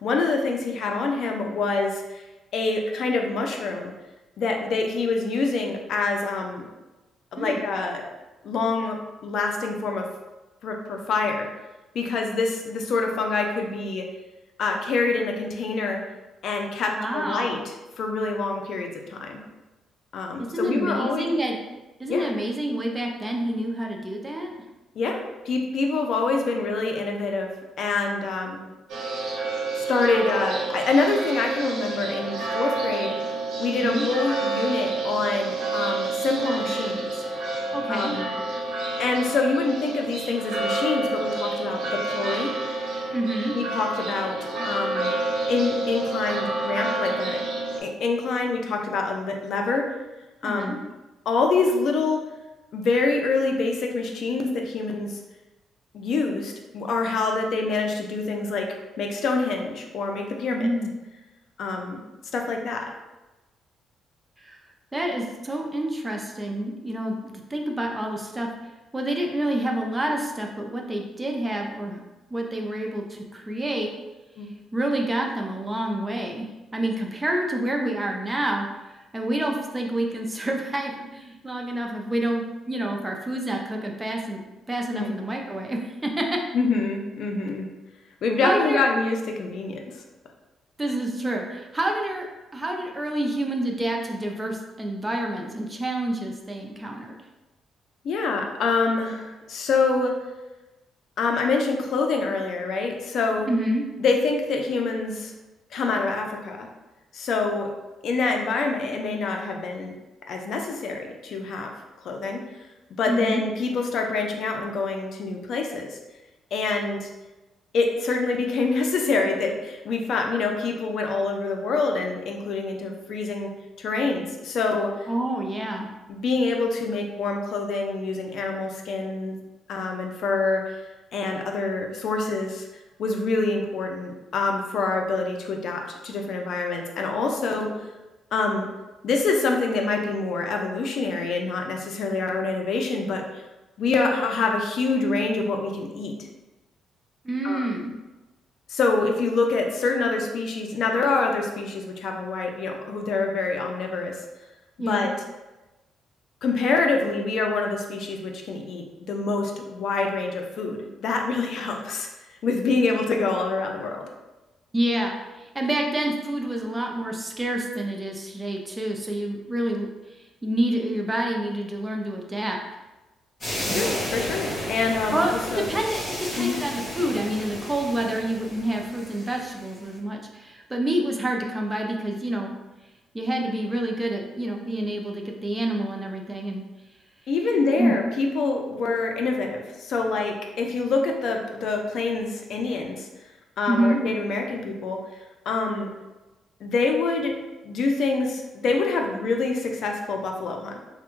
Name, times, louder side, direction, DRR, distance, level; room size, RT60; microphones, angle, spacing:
voice 1, 0.0-2.2 2.5-3.9 4.4-6.7 7.3-8.1 8.4-9.0 9.2-10.0 10.6-11.5 11.9-14.0 14.6-16.0 16.4-17.6 18.0-19.4 20.1-21.3 22.1-22.3 25.0-27.5 27.8-28.7 29.8-33.1 33.6-37.1 37.9-38.3 39.0-42.5 43.5-44.4 44.6-45.1 45.5-47.4 47.8-49.9 50.4-50.8 51.3-52.2 52.7-55.2 55.9-58.7 59.0-60.7 61.6-62.0 62.3-62.9 74.4-74.5 84.9-85.1 86.5-87.7 88.2-90.0 98.0-100.1 101.2-103.5 104.0-105.3 105.7-106.7 107.1-107.7 108.0-109.9 110.3-111.7 112.0-112.4 113.0-116.0 116.5-117.1 117.7-123.5 123.8-124.9 126.1-129.4 129.7-130.8 131.1-132.7 133.0-137.9 138.3-138.7 139.0-143.4 143.8-146.1 147.4-147.7 148.7-154.2 154.9-155.1 156.4-162.1 162.4-164.1 173.7-175.7 176.3-176.6 187.3-193.1 193.6-195.0 195.5-195.9 196.6-197.3 197.6-200.8, left 3 dB, 70° left, 3 dB, 0.4 m, -26 dB
voice 2, 16.9-17.7 20.4-21.6 22.0-24.5 33.8-34.1 37.7-38.2 43.1-43.6 50.4-50.8 60.5-60.9 64.4-64.6 64.9-68.5 68.9-72.0 72.3-73.9 74.7-84.4 84.7-86.4 88.4-88.8 90.8-92.3 92.5-97.1 103.5-103.9 113.1-113.5 125.1-125.9 147.2-147.9 154.8-155.1 164.7-169.9 170.4-172.6 175.1-182.5 183.1-186.6 187.8-188.0 193.7-194.0, right 1 dB, 15° right, 1 dB, 0.4 m, -28 dB
sound 1, 28.9-47.8, right 2 dB, 85° right, 0.7 m, -29 dB
sound 2, 173.4-179.7, left 1 dB, 35° left, 1.3 m, -32 dB
3.3 x 2.1 x 3.0 m, 1.1 s
cardioid pair, 90°, 0 cm